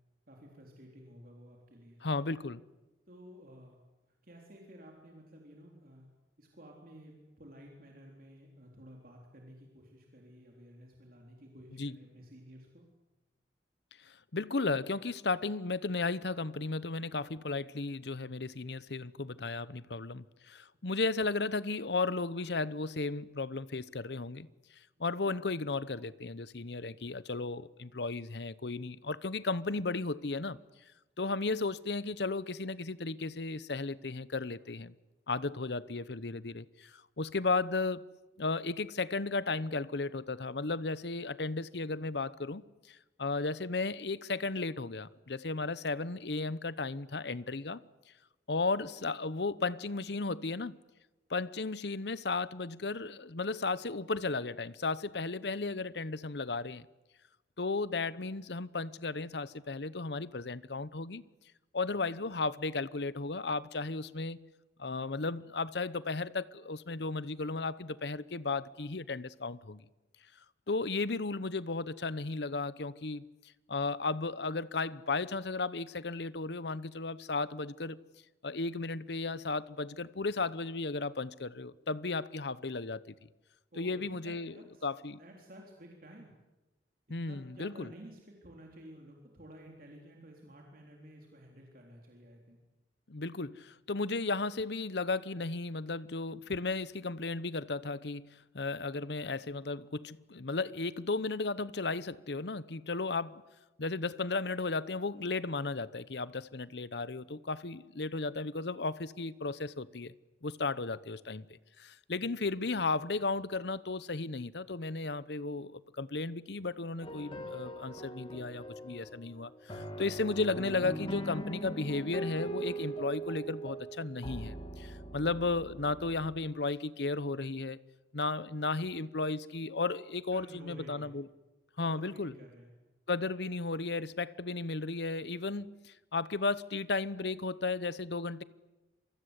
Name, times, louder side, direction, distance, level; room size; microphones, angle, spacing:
voice 1, 0.3-2.0 3.1-3.8 4.2-6.1 6.4-12.9 83.7-84.9 85.2-86.4 87.2-92.6 130.3-131.1 131.8-132.7, equal, 55° right, 3.8 m, -53 dB
voice 2, 2.0-2.6 11.8-12.0 14.3-24.5 25.0-30.6 31.2-34.9 35.3-38.0 38.4-47.8 48.5-50.8 51.3-56.9 57.6-61.2 61.7-64.4 64.8-69.8 70.7-73.3 73.7-78.0 78.4-83.1 83.8-84.5 84.8-85.2 87.1-87.9 93.1-98.3 98.5-103.4 103.8-110.1 110.4-111.4 111.8-127.8 128.1-131.3 131.8-132.3 133.1-138.4, left 3 dB, 70° left, 0.9 m, -34 dB
sound 1, 117.0-126.3, right 1 dB, 30° left, 2.1 m, -41 dB
28.0 x 23.5 x 8.2 m
head